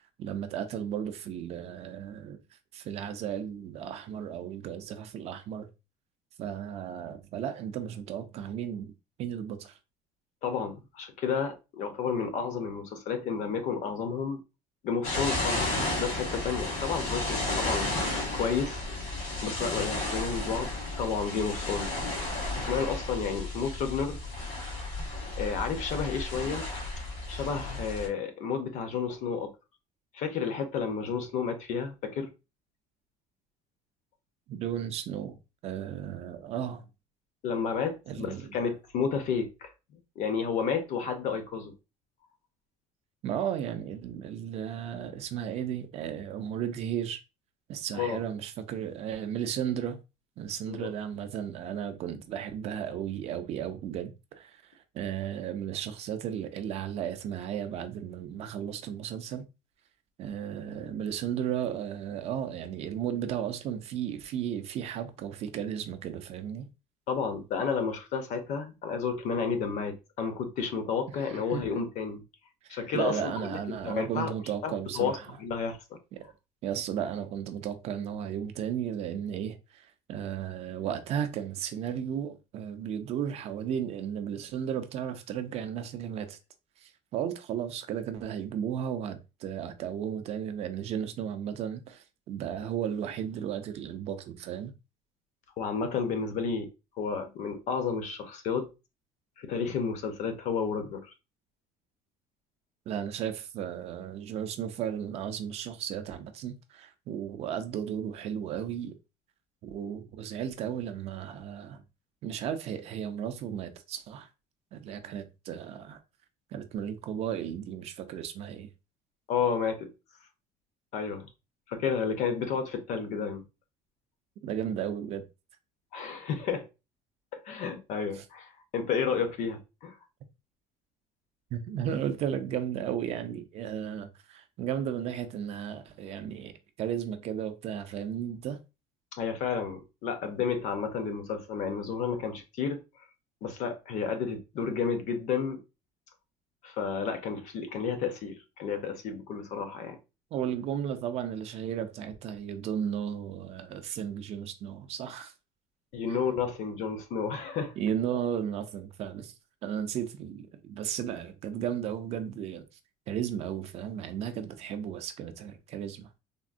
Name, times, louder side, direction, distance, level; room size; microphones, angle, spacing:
voice 1, 0.2-2.4 2.7-5.7 6.4-8.9 9.2-9.8 34.5-35.4 35.6-36.8 38.1-38.7 43.2-47.2 47.7-50.0 50.4-59.5 60.2-66.7 71.3-71.6 72.6-75.4 76.1-76.3 76.6-86.4 86.8-94.7 102.9-109.0 109.6-111.8 112.2-114.3 114.7-116.0 116.5-118.7 124.4-125.2 128.1-128.2 131.5-138.6 150.3-155.3 156.1-156.2 157.8-159.3 159.6-162.7 163.1-166.1, right 9 dB, 45° right, 0.4 m, -34 dB
voice 2, 10.4-14.4 14.8-18.1 18.3-18.8 19.4-22.0 22.6-24.2 25.4-26.7 27.3-29.5 30.1-32.3 37.4-39.7 40.2-41.7 47.9-48.2 50.7-50.9 67.1-72.2 72.7-74.3 74.6-75.1 75.4-75.8 95.6-96.7 97.0-98.7 99.4-101.1 119.3-119.9 120.9-121.3 121.7-123.4 125.9-126.7 127.3-130.0 139.1-142.8 143.4-145.6 146.6-150.0 155.9-157.7, left 6 dB, 50° left, 0.6 m, -31 dB
sound 1, 15.0-28.1, left 2 dB, 75° left, 1.5 m, -33 dB
3.5 x 2.0 x 2.4 m
cardioid pair, 165°, 15 cm